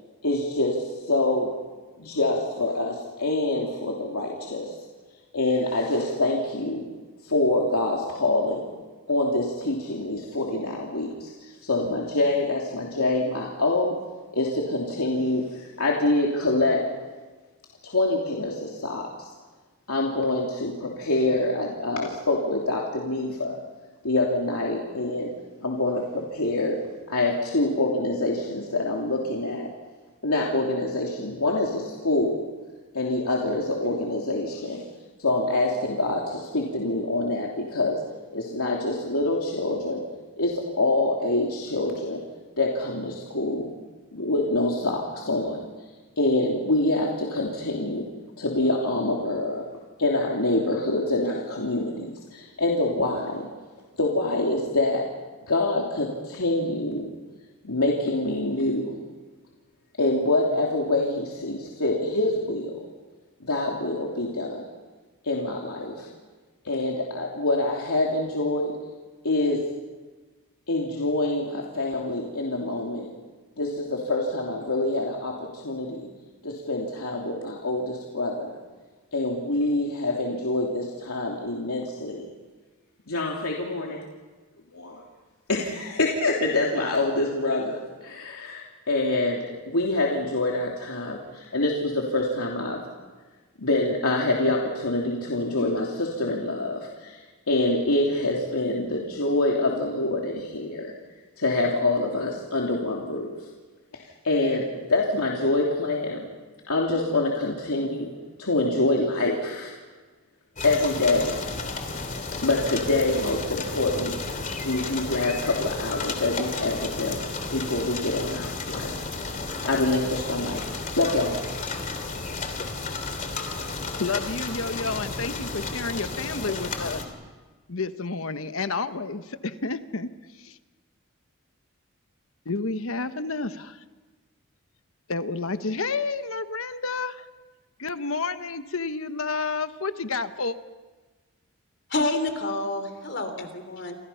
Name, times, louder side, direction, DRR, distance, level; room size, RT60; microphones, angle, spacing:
voice 1, 0.2-1.5 2.0-4.7 5.3-6.9 7.2-8.7 9.1-14.0 14.3-16.9 17.8-19.3 19.9-23.6 24.0-25.3 25.6-26.8 27.1-29.7 30.2-32.5 32.9-34.8 35.2-38.0 38.3-40.0 40.4-42.2 42.6-43.7 44.1-45.6 46.2-48.1 48.4-49.6 50.0-53.5 54.0-55.1 55.5-57.1 57.6-58.9 60.0-62.8 63.4-64.6 65.2-66.1 66.6-68.8 69.2-69.6 70.7-73.1 73.6-76.1 76.4-78.5 79.1-82.3 83.1-84.0 84.7-85.0 85.5-92.8 93.6-100.9 101.4-103.3 104.2-106.3 106.7-108.1 108.4-109.7 110.6-111.4 112.4-114.3 114.6-117.2 117.5-118.9 119.6-120.6 120.9-121.4, left 2 dB, 90° left, -2 dB, 3.0 m, -26 dB
Soft rain on roof window, 110.6-127.0, left 3 dB, 35° left, 2.8 m, -33 dB
voice 2, 124.0-127.0 127.7-130.6 132.4-133.8 135.1-137.2 137.8-140.6, left 4 dB, 70° left, 10 dB, 1.1 m, -30 dB
voice 3, 141.9-144.0, left 2 dB, 50° left, 7 dB, 3.1 m, -28 dB
29.5 x 27.0 x 5.7 m, 1.3 s
head